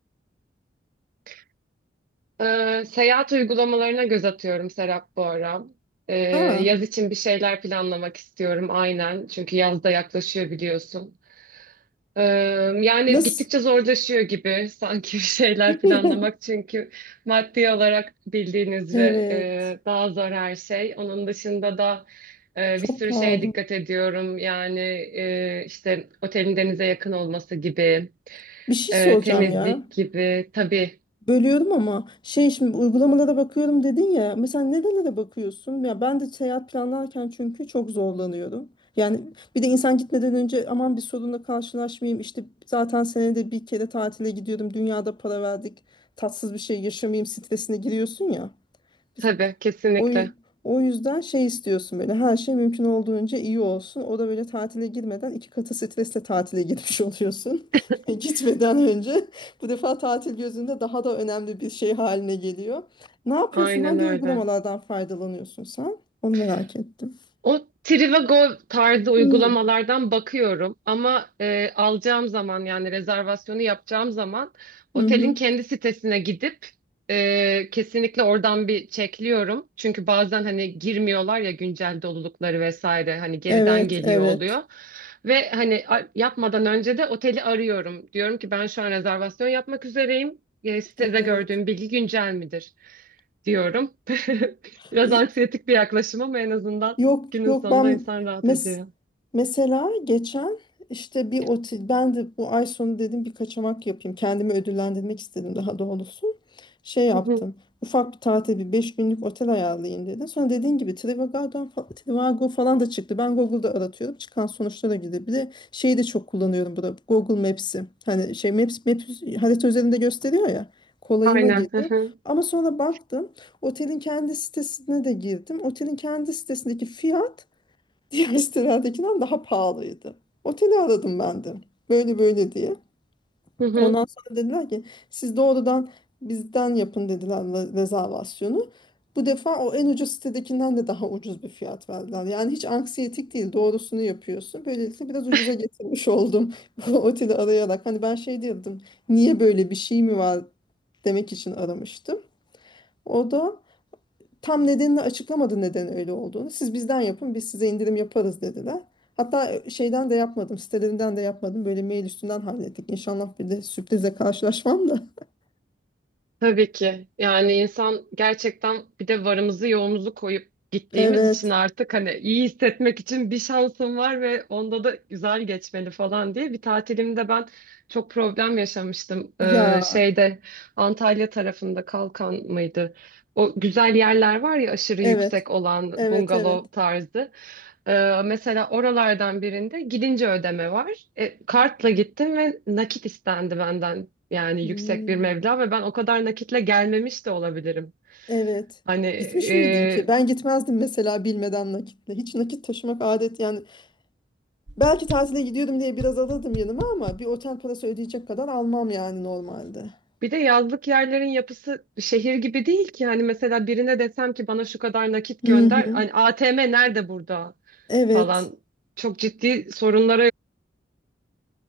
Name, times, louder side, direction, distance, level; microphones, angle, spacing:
voice 1, 2.4-5.7 6.1-11.1 12.2-13.2 13.5-28.6 28.9-30.9 49.2-50.3 63.5-64.4 66.3-66.4 67.4-76.5 77.1-90.4 90.6-92.7 93.5-94.5 94.9-97.0 97.3-98.8 107.1-107.4 121.3-122.1 133.6-133.9 145.3-145.5 166.4-170.4 170.7-183.1 183.4-194.1 194.3-197.9 198.9-200.1 210.2-217.5 218.1-218.5 219.0-220.3, right 5 dB, 45° right, 0.4 m, -23 dB
voice 2, 6.3-6.7 13.1-13.3 15.7-16.2 18.9-19.4 22.9-23.5 28.7-29.8 31.3-38.7 39.0-45.7 46.2-48.5 50.0-50.3 50.6-57.7 58.1-62.9 63.3-66.0 66.2-67.2 69.2-69.5 74.9-75.4 83.5-84.4 91.0-91.4 95.0-95.2 97.0-98.0 98.4-98.7 99.3-100.6 100.9-106.4 106.9-107.5 107.8-120.7 121.1-121.9 122.3-127.3 128.1-130.1 130.4-131.6 131.9-132.8 133.8-135.9 136.2-138.7 139.2-150.5 151.0-152.2 153.1-153.6 154.4-158.8 159.2-165.1 170.9-171.4 179.4-180.0 185.0-185.3 186.0-186.6 194.6-195.3 198.3-198.7 199.2-203.8 204.8-209.9 215.4-216.1 217.9-218.3, left 1 dB, 25° left, 1.0 m, -24 dB
sound 1, 204.7-205.5 206.0-207.4, right 1 dB, 75° right, 1.6 m, -33 dB
head